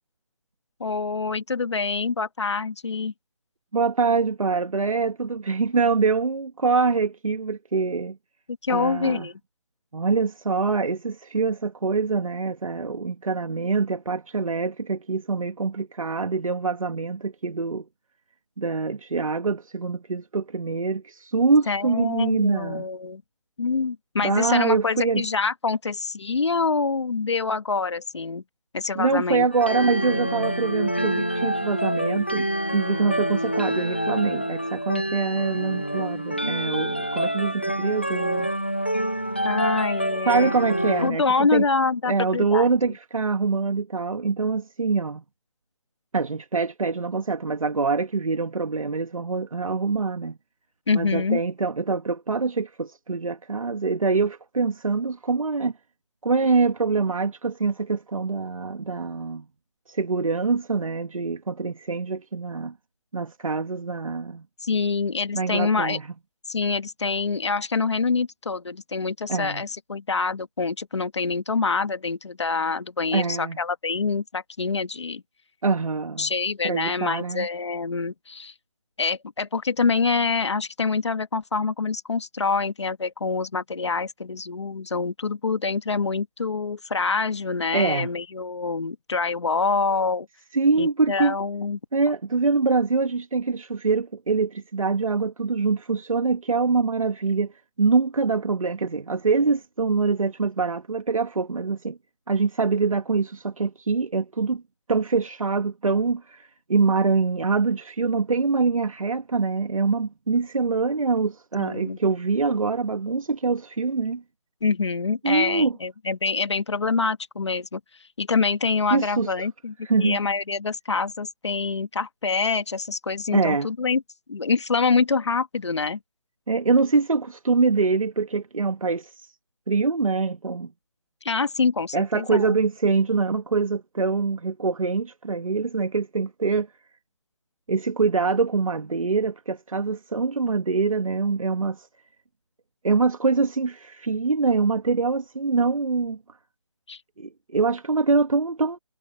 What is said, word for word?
Oi, tudo bem? Boa tarde. Boa tarde, Bárbara. É, tudo bem. Não, deu um corre aqui, porque, O que que ah, houve? olha só, esses fios, essa coisa, né, essa o encanamento e a parte elétrica aqui são meio complicada e deu um vazamento aqui do da de água do segundo piso para o primeiro. Que susto, menina! Sério? Hum. Mas isso era Bah, uma eu coisa fui que ali já acontecia ou deu agora, assim, esse não, foi vazamento? agora, mas eu já estava prevendo, porque eu vi que tinha esse vazamento e vi que não foi consertado, eu reclamei. Aí sabe como é que é o landlord, é o como é que diz em português? O Ai, Sabe como é que é, o né, que tu dono tem da da é, o propriedade. dono tem que ficar arrumando e tal. Então, assim, ó, a gente pede, pede e não conserta, mas agora que viram um problema, eles vão arru arrumar, né. Mas Uhum. até então eu estava preocupada, achei que fosse explodir a casa, e daí eu fico pensando como é como é problemático, assim, essa questão da da segurança, né, de contra incêndio aqui na nas casas na Sim, eles na têm uma e Inglaterra. sim, eles têm eu acho que é no Reino Unido todo, eles têm muito essa É, esse cuidado com tipo, não tem nem tomada dentro da do banheiro, só é. aquela bem fraquinha de Aham. shaver, Pra né, evitar, mas, né. eh, é é porque também, é acho que tem muito a ver com a forma como eles constroem, tem a ver com os materiais que eles usam, tudo por dentro é muito frágil, né, é É. meio drywall, Sim, porque, então é, tu vê no Brasil a gente tem aquele chuveiro com eletricidade e água tudo junto, funciona que é uma maravilha, nunca dá problema, quer dizer, às vezes um Lorenzetti mais barato vai pegar fogo, mas assim, a gente sabe lidar com isso, só que aqui é tudo tão fechado, tão emaranhado de fio, não tem uma linha reta, né, é uma miscelânea os ah, e que eu vi agora, a bagunça que é os fios, né. Uhum. É, Uh, é é bem é bem problemático mesmo. E também tem o que susto. agravante de que a maioria das casas tem carpete, essas coisas, então É. tudo en inflama muito rápido, né. É, eu não sei se é o costume dele, porque aqui é um país frio, né, então Ah, sim, com essa certeza coisa do é. incêndio não é uma coisa tão recorrente para eles, né, que eles têm que ter esse cuidado com madeira, porque as casas são de madeira, né, um é umas é umas coisas, assim, fina, é um material, assim, não eu acho que é um material tão tão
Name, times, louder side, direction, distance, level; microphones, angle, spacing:
voice 1, 0.8-3.1 8.6-9.3 21.7-23.2 23.6-28.4 28.7-29.5 39.4-40.5 41.0-42.6 50.9-51.4 64.6-66.0 66.5-75.2 76.2-78.5 79.0-90.3 90.8-91.8 111.6-112.0 114.6-117.8 118.2-124.0 124.3-126.0 131.2-132.4 146.9-147.0, left 4 dB, 55° left, 1.6 m, -26 dB
voice 2, 3.7-8.2 8.7-9.3 9.9-17.9 18.6-22.9 24.2-25.3 29.0-38.5 40.3-41.7 42.1-45.2 46.1-50.4 50.9-55.7 56.2-59.4 59.9-62.7 63.1-64.4 65.3-66.0 69.3-69.6 73.1-73.6 75.6-76.3 76.6-77.5 87.7-88.1 90.5-91.4 91.9-97.5 97.8-102.0 102.3-104.6 104.9-114.2 115.2-115.8 118.9-119.3 119.8-120.2 123.3-123.7 126.5-129.3 129.7-130.7 131.9-136.7 137.7-141.9 142.8-146.2 147.2-148.8, right 4 dB, 85° right, 1.7 m, -24 dB
sound 1, 29.5-41.1, right 1 dB, 20° left, 0.3 m, -27 dB
hypercardioid pair, 175°, 17 cm